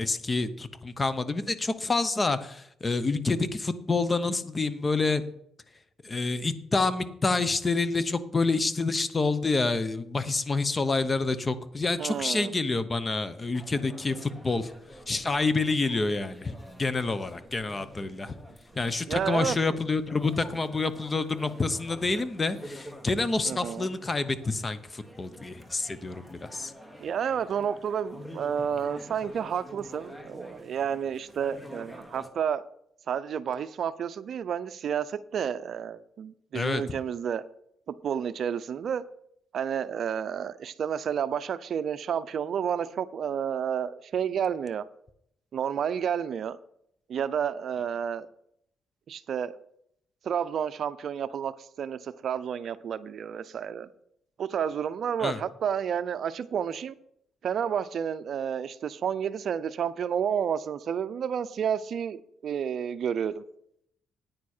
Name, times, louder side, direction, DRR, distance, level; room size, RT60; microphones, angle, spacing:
voice 1, 0.0-5.2 6.0-14.7 15.1-18.4 18.8-26.7 36.5-37.0 55.2-55.4, left 3 dB, 25° left, 13 dB, 0.8 m, -28 dB
voice 2, 12.0-12.5 19.1-19.6 23.4-23.9 27.0-32.6 33.1-37.4 37.9-39.0 39.5-44.8 45.5-46.6 47.1-48.3 49.1-49.6 50.2-53.9 54.4-56.9 57.4-63.4, right 8 dB, 60° right, 14 dB, 0.5 m, -30 dB
sound 1, 13.5-32.3, equal, 10° left, 1.4 m, -48 dB
9.4 x 9.3 x 4.4 m, 0.72 s
cardioid pair, 95°, 0 cm